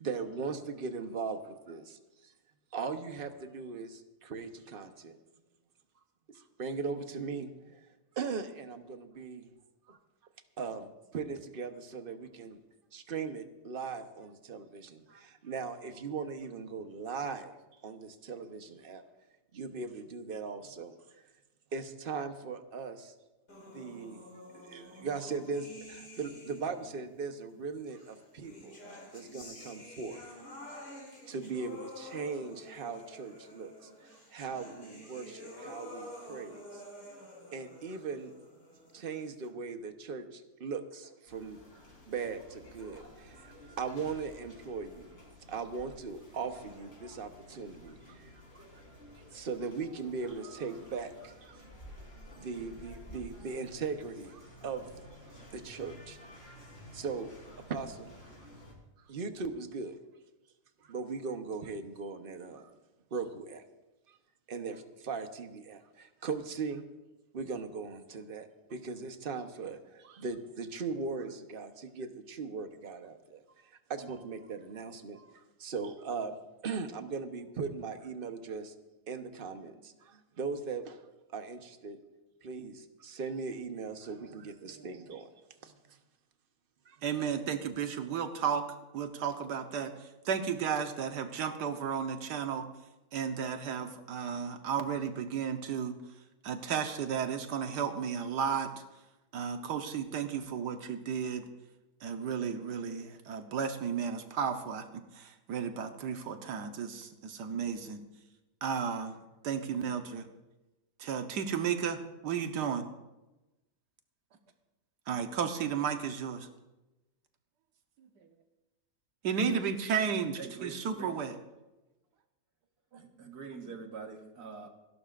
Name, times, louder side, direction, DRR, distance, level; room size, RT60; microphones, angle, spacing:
voice 1, 0.0-2.3 2.7-5.2 6.3-7.8 8.2-9.5 9.9-10.0 10.6-12.6 12.9-17.6 17.8-19.0 19.5-21.2 21.7-23.1 23.7-28.8 29.1-30.2 31.3-36.8 37.5-38.3 38.9-41.6 42.1-45.2 45.5-48.3 48.5-48.8 49.3-51.6 52.4-55.0 55.5-56.2 56.9-57.3 57.7-58.5 59.1-60.0 60.8-62.8 63.1-63.6 64.5-66.8 67.3-76.4 76.6-78.7 79.1-81.0 81.3-82.0 82.4-85.3 85.6-86.0 86.9-87.0, right 5 dB, 40° right, 7 dB, 1.0 m, -39 dB
sound 1, 23.5-26.9 27.9-39.5, left 1 dB, 80° left, 4.2 m, -49 dB
sound 2, 41.3-58.7, equal, 35° left, 3.8 m, -53 dB
voice 2, 87.0-88.6 88.9-92.7 93.1-96.0 96.4-98.7 99.3-101.4 102.0-108.0 108.6-109.2 109.4-110.3 111.0-112.0 112.2-112.8 115.1-116.5 119.2-121.4 122.9-123.0, right 7 dB, 90° right, 6 dB, 1.6 m, -33 dB
voice 3, 120.4-121.2 122.9-124.7, right 5 dB, 70° right, 4 dB, 1.9 m, -45 dB
28.5 x 11.5 x 2.5 m, 1.0 s
omnidirectional pair, 1.8 m